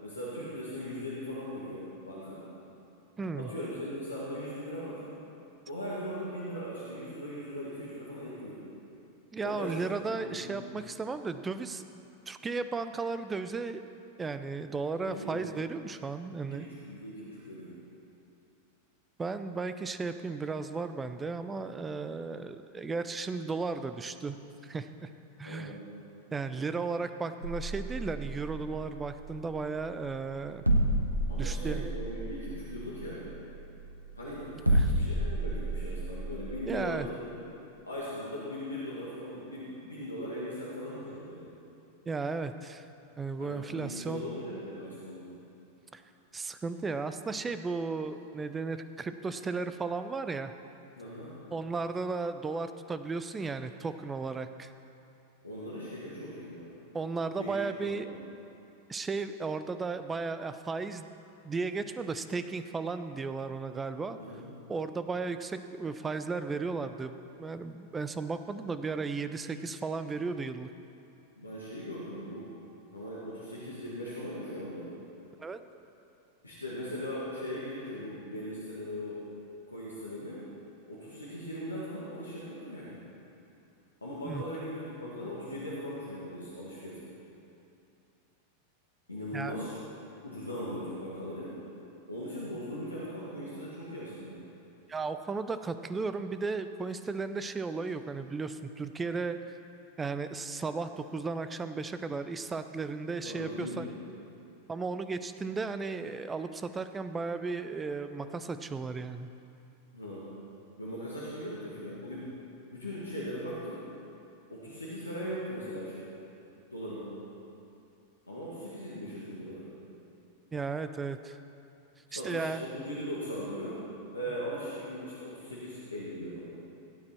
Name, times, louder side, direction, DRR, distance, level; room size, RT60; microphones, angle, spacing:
voice 1, 0.0-2.4 3.4-5.1 5.7-8.6 9.4-10.6 15.1-15.4 16.5-17.8 25.4-25.8 31.3-33.3 34.2-37.5 37.9-41.5 43.4-45.4 51.0-51.4 55.4-56.7 57.4-58.1 64.2-64.5 71.4-72.5 72.9-75.0 76.4-79.2 79.7-80.4 80.9-83.0 84.0-87.1 89.1-89.8 90.2-91.6 92.1-94.4 103.2-103.9 109.9-110.3 110.8-112.3 112.7-113.9 114.5-116.1 116.7-117.2 118.3-119.7 122.1-123.9 124.1-126.5, equal, 80° left, -7 dB, 1.9 m, -39 dB
voice 2, 3.2-3.5 9.3-11.8 12.3-13.8 14.2-16.7 19.2-24.4 24.6-25.1 25.4-25.8 26.3-30.6 31.4-31.9 34.6-34.9 36.7-37.1 42.1-42.9 43.2-44.2 45.9-46.0 46.3-50.5 51.5-54.7 56.9-58.1 58.9-61.1 61.4-64.2 64.7-70.7 75.4-75.6 84.3-84.5 89.3-89.6 94.9-99.6 100.0-103.9 104.7-109.3 120.5-121.4 122.1-122.6, right 4 dB, 15° right, 10 dB, 0.6 m, -35 dB
sound 1, 27.4-37.0, right 1 dB, 85° right, 1.0 m, -31 dB
17.0 x 8.8 x 4.4 m, 2.7 s
figure-of-eight pair, 90°, 0 cm